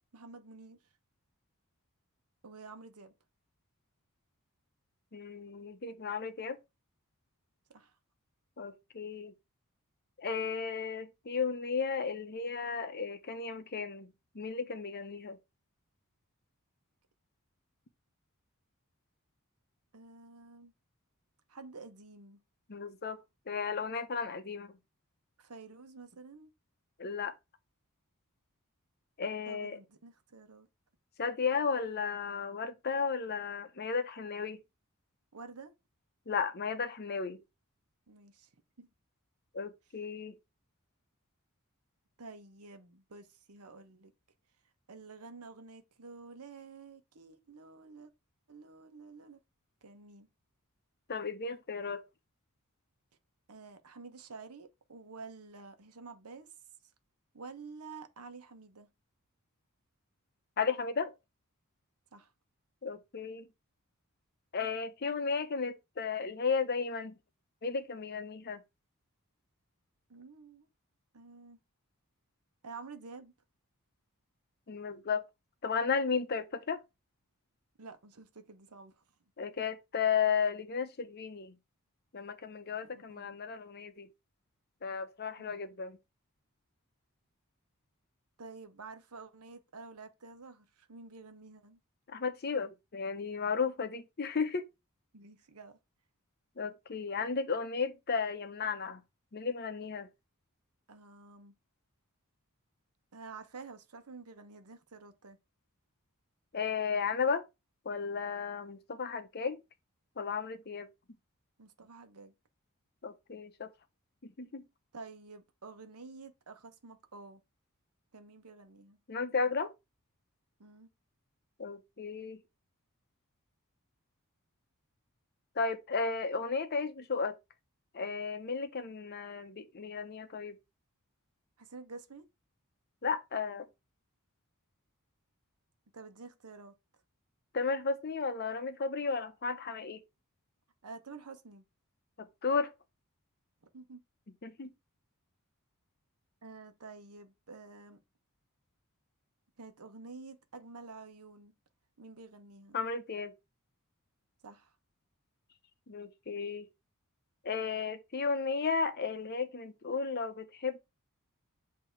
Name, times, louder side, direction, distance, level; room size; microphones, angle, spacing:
voice 1, 0.1-0.8 2.4-3.1 7.7-7.9 19.9-20.7 21.5-22.4 25.4-26.5 29.5-30.7 35.3-35.7 38.1-38.5 38.8-38.9 42.2-44.1 44.9-48.1 48.5-49.4 49.8-50.3 53.5-56.5 57.3-58.9 62.1-62.3 70.1-70.7 71.1-71.6 72.6-73.3 77.8-79.0 82.9-83.4 85.4-85.5 88.4-91.8 95.1-95.8 100.9-101.5 103.1-105.4 111.6-112.3 114.9-117.4 118.1-119.0 120.6-120.9 131.6-132.2 135.9-136.7 140.8-141.6 143.7-144.0 146.4-148.0 149.6-151.5 152.0-152.8 154.4-154.7, right 4 dB, 85° right, 1.0 m, -50 dB
voice 2, 5.1-6.6 8.6-9.3 10.2-15.4 22.7-23.2 23.5-24.8 27.0-27.3 29.2-29.8 31.2-34.6 36.3-37.4 39.5-40.4 51.1-52.0 60.6-61.1 62.8-63.5 64.5-67.1 67.6-68.6 74.7-75.2 75.6-76.8 79.4-81.5 82.1-84.1 84.8-86.0 92.1-94.7 96.6-99.0 99.3-100.1 106.5-107.5 107.8-109.6 110.2-110.9 113.0-113.7 114.2-114.6 119.1-119.7 121.6-122.4 125.6-127.4 127.9-130.6 133.0-133.7 137.5-140.0 142.2-142.7 144.4-144.7 152.7-153.3 155.9-156.7 157.4-160.8, left 5 dB, 45° left, 0.7 m, -34 dB
7.9 x 2.8 x 4.4 m
head